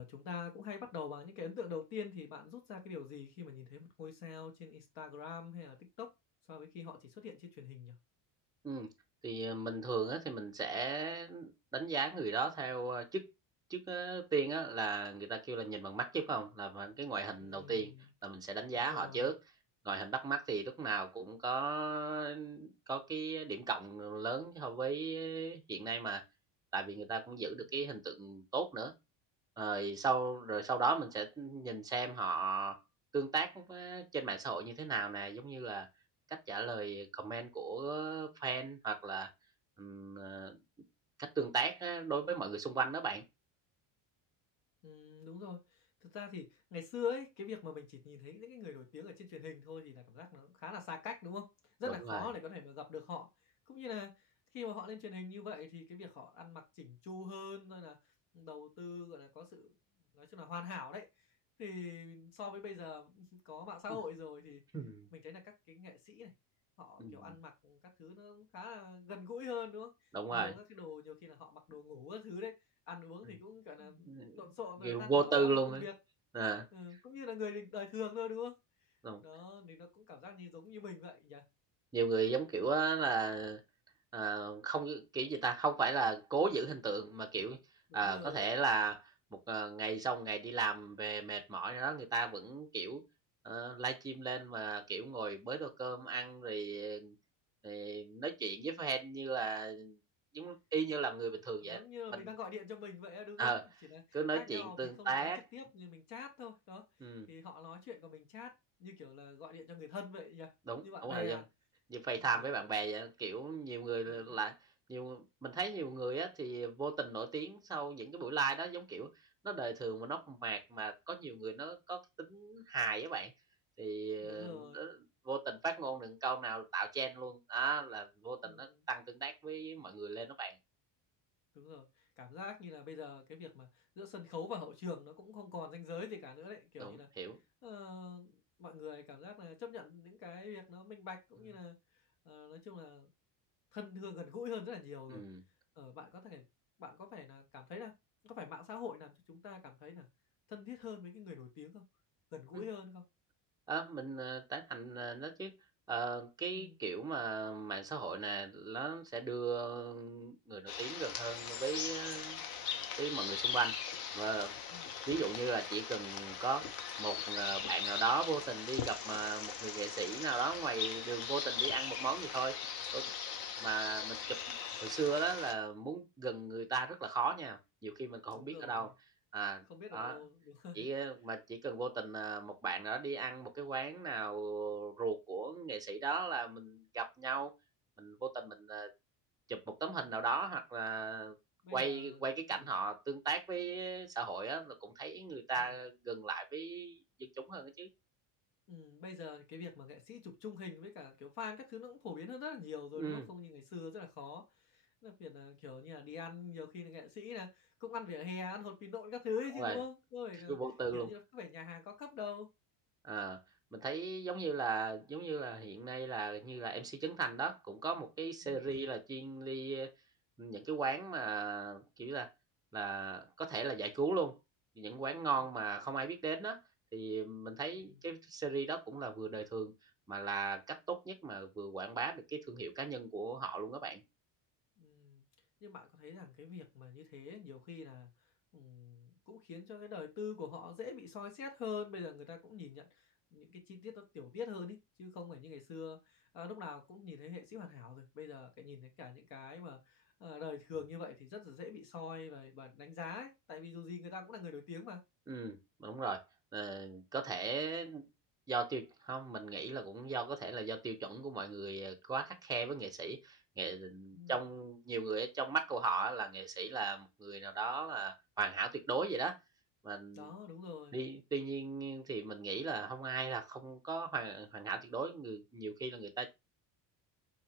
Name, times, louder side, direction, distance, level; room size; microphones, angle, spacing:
voice 1, 0.0-6.1 6.5-7.9 17.4-18.0 18.7-19.3 27.5-27.6 44.8-51.5 51.8-53.3 53.7-54.3 54.5-58.0 58.3-59.7 60.1-61.1 61.6-64.6 65.1-66.3 66.8-69.9 70.3-72.6 72.9-74.1 74.3-75.9 76.7-78.5 79.2-81.4 87.9-88.6 101.6-103.5 103.9-104.0 104.3-106.8 107.3-108.5 108.8-110.5 110.8-111.4 112.2-112.6 114.1-114.3 124.2-124.9 128.4-128.8 131.5-137.1 137.6-138.3 138.6-141.7 142.2-143.1 143.7-145.2 145.8-146.4 146.8-147.9 148.2-150.1 150.5-151.8 152.3-153.0 156.5-156.8 164.7-164.9 178.3-178.9 179.7-180.9 191.6-192.2 192.5-192.7 195.6-195.7 198.7-210.6 210.9-212.5 218.4-218.7 227.8-228.0 234.8-235.2 235.6-238.1 238.5-255.0 264.1-264.4 270.1-271.0, left 6 dB, 80° left, 1.1 m, -46 dB
voice 2, 9.2-13.3 13.7-17.9 18.2-19.4 19.8-26.2 26.7-28.9 29.6-32.8 33.1-35.9 36.3-39.3 39.8-40.6 41.2-43.2 51.9-52.2 64.7-65.1 67.0-67.3 70.1-70.6 73.8-74.4 74.8-75.9 76.3-76.7 79.0-79.2 81.9-83.6 84.1-87.6 87.9-93.0 93.4-97.1 97.6-100.0 100.3-101.8 102.1-102.3 103.4-103.6 104.1-105.4 107.0-107.3 110.7-111.4 111.9-114.6 114.9-119.1 119.4-123.3 123.8-125.0 125.2-130.6 136.8-137.4 145.1-145.4 152.5-152.6 153.7-155.5 155.9-162.4 163.0-163.8 164.1-164.5 165.1-172.5 172.9-173.1 173.6-174.4 174.8-178.9 179.3-179.6 179.9-180.2 180.7-187.5 188.0-188.9 189.5-191.4 191.7-197.9 203.0-203.3 209.6-209.8 210.5-211.1 213.0-213.4 213.7-219.9 220.4-222.3 222.7-224.3 224.8-226.6 226.9-229.7 230.1-234.0 255.3-256.2 256.5-258.1 258.5-269.4 269.8-270.3 270.9-276.3, right 4 dB, 10° right, 0.5 m, -37 dB
sound 1, 160.7-175.5, left 8 dB, 55° left, 0.7 m, -40 dB
4.1 x 2.9 x 2.8 m
cardioid pair, 135°, 44 cm